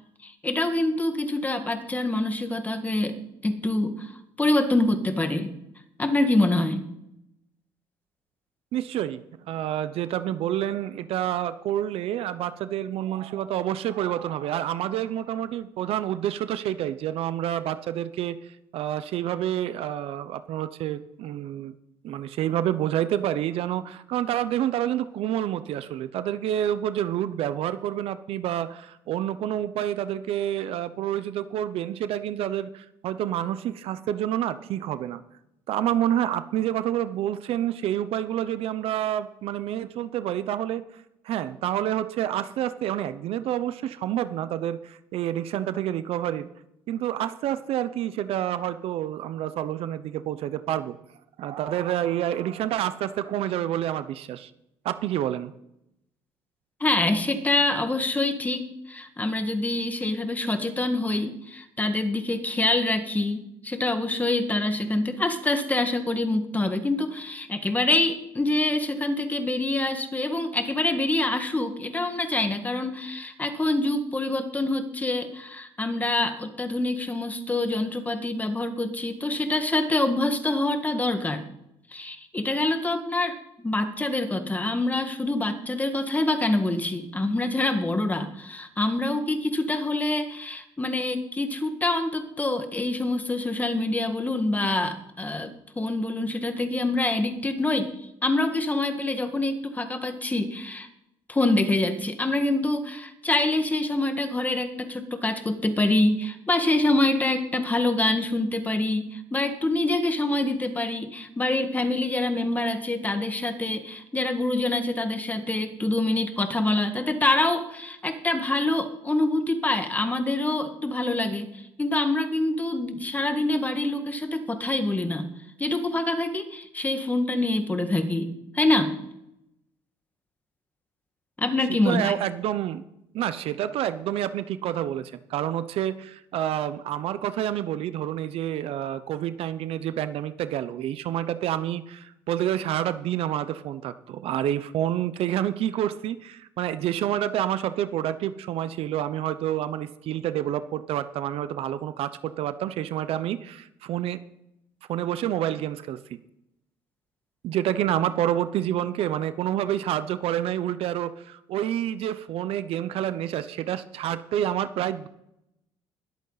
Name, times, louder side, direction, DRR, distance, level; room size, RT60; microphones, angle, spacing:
voice 1, 0.2-3.2 3.4-4.1 4.4-5.5 6.0-6.8 56.8-81.4 81.9-97.9 98.2-100.9 101.3-125.3 125.6-128.9 131.4-132.1, left 2 dB, 15° left, 7 dB, 1.8 m, -26 dB
voice 2, 8.7-18.4 18.7-21.7 22.0-35.2 35.7-40.8 41.2-46.5 46.9-51.0 51.4-54.5 54.8-55.5 131.7-132.8 133.1-154.2 154.9-156.0 157.4-165.1, right 11 dB, 70° right, 13 dB, 0.8 m, -28 dB
21.0 x 8.3 x 4.1 m, 0.82 s
cardioid pair, 95°, 10 cm